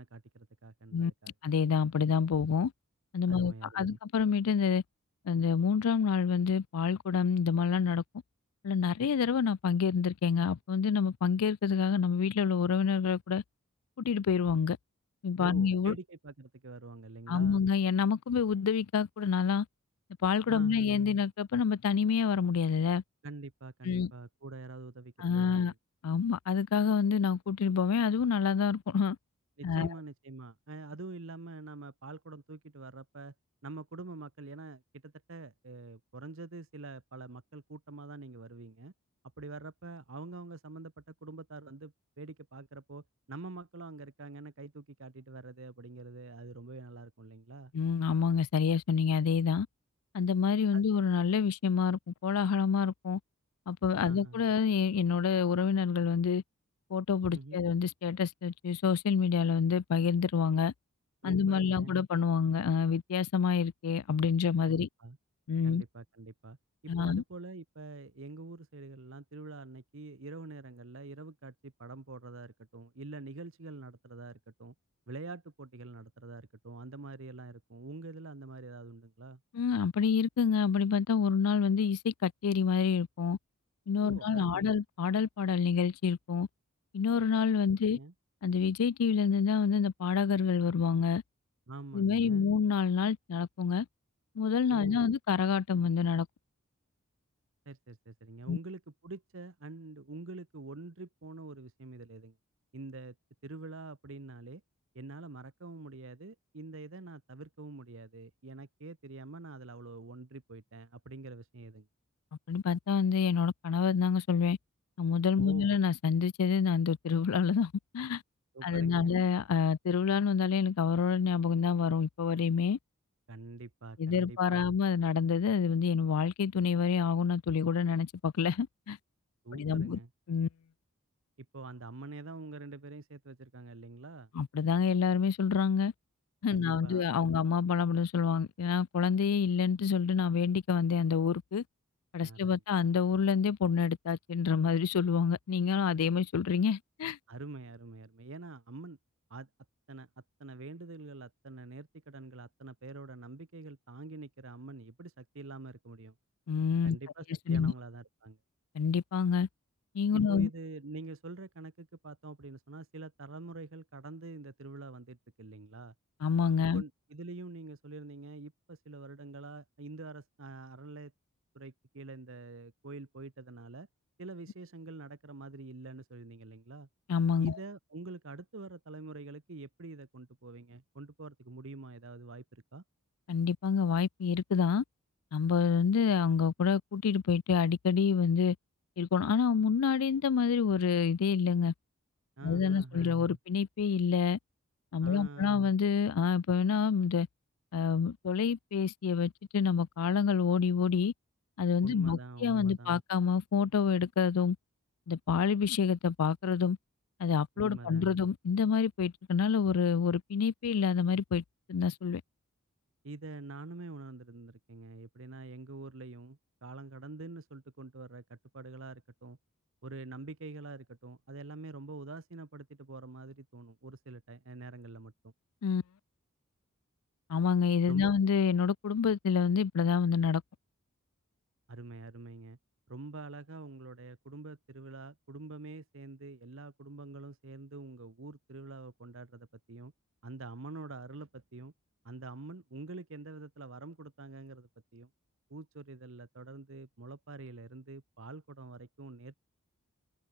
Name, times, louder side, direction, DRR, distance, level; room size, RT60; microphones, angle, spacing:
voice 1, 0.0-1.3 3.3-4.0 15.4-17.6 20.5-21.2 23.2-25.7 29.6-33.3 33.6-38.9 39.4-47.7 50.7-50.8 54.0-54.4 57.3-57.6 61.2-62.0 64.6-65.2 65.6-66.6 66.8-74.7 75.1-79.4 84.0-84.7 87.8-88.1 91.7-92.5 94.7-95.0 97.7-102.3 102.7-103.2 103.4-104.6 104.9-111.9 115.4-115.7 118.5-119.2 123.3-124.7 129.4-130.1 131.4-134.3 136.5-137.3 142.2-142.6 147.3-149.0 149.3-149.5 149.9-150.1 150.4-156.1 156.8-158.4 160.1-165.9 166.7-171.1 171.5-173.9 174.2-176.9 177.4-182.8 192.4-193.4 195.0-195.7 201.8-203.0 207.6-208.2 213.0-219.4 219.8-225.3 227.8-228.1 231.7-232.6 232.9-239.9 240.2-241.7 242.0-245.1 245.5-249.4, right 3 dB, 60° right, 1.0 m, -46 dB
voice 2, 1.4-2.7 3.1-4.8 5.3-8.0 8.6-13.4 14.0-14.8 15.2-16.0 17.3-19.7 20.2-23.0 23.9-24.1 25.2-25.7 26.0-29.2 29.6-29.9 47.7-49.7 50.1-53.2 53.7-56.4 56.9-60.7 61.2-64.9 65.5-65.8 66.9-67.2 79.5-83.4 83.9-86.5 86.9-88.0 88.4-91.2 91.9-93.9 94.4-96.3 98.5-98.6 112.5-114.6 115.0-118.2 118.6-122.8 124.0-129.0 129.5-130.0 130.3-130.5 134.3-135.9 136.4-141.6 142.1-147.2 156.5-157.0 157.5-157.7 158.7-159.5 159.9-160.5 166.2-166.8 177.1-177.5 183.3-184.8 185.3-188.6 189.0-191.7 192.4-194.4 194.9-197.3 197.7-201.1 201.6-204.6 205.1-206.8 207.2-211.4 211.7-212.2 225.6-225.8 227.3-230.4, left 6 dB, 85° left, 0.4 m, -28 dB
open air
head